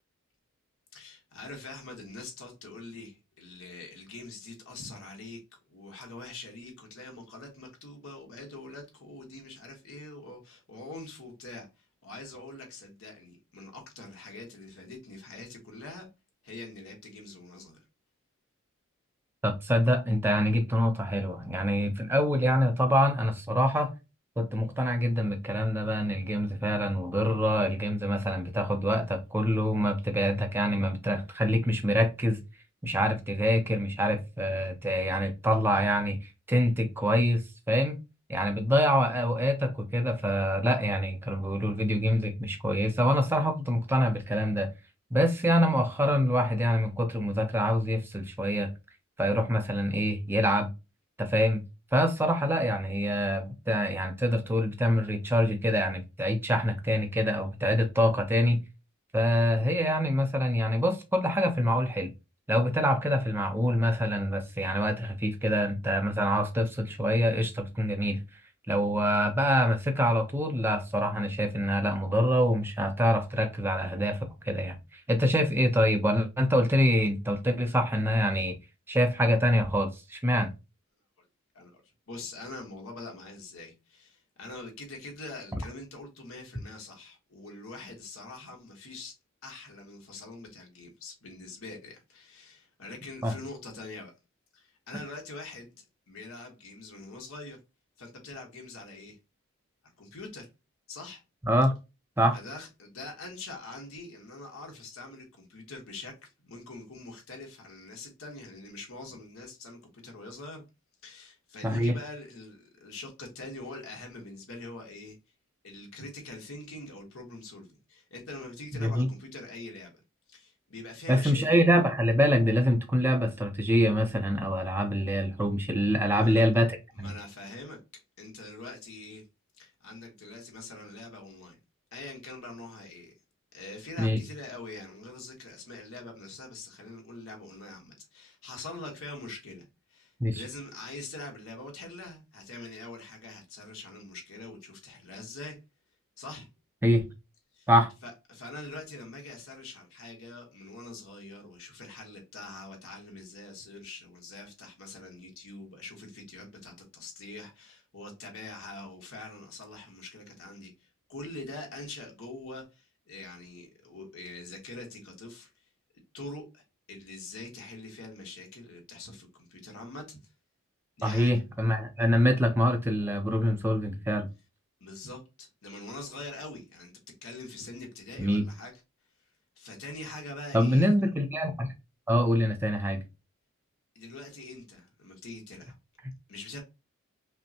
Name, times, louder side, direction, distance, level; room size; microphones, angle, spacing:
voice 1, 0.9-5.4 5.7-16.1 16.4-17.8 81.2-81.3 81.5-81.8 82.1-89.1 89.4-94.1 94.5-97.6 98.0-99.2 100.0-100.5 100.9-101.2 102.3-106.1 106.4-110.6 111.0-115.2 115.6-119.9 120.3-121.5 126.1-126.4 126.9-127.8 128.2-129.2 129.6-131.6 131.9-133.1 133.5-145.6 146.2-146.5 147.5-147.7 148.0-165.5 166.1-170.2 171.0-171.3 174.8-176.9 177.2-178.7 179.6-180.9 183.9-185.7 186.3-186.6, left 2 dB, 70° left, 1.2 m, -44 dB
voice 2, 19.4-23.9 24.4-32.4 32.8-36.2 36.5-38.0 38.3-44.7 45.1-48.7 49.2-50.7 51.2-51.6 51.9-58.6 59.1-62.1 62.5-68.2 68.7-78.6 78.9-80.5 93.2-93.3 101.5-101.7 102.2-102.4 111.6-112.0 118.8-119.1 121.1-127.1 134.0-134.2 140.2-140.4 146.8-147.0 147.7-147.9 171.0-174.3 178.2-178.4 180.5-181.7 182.1-183.0, equal, 10° right, 0.5 m, -25 dB
5.2 x 2.1 x 2.8 m
head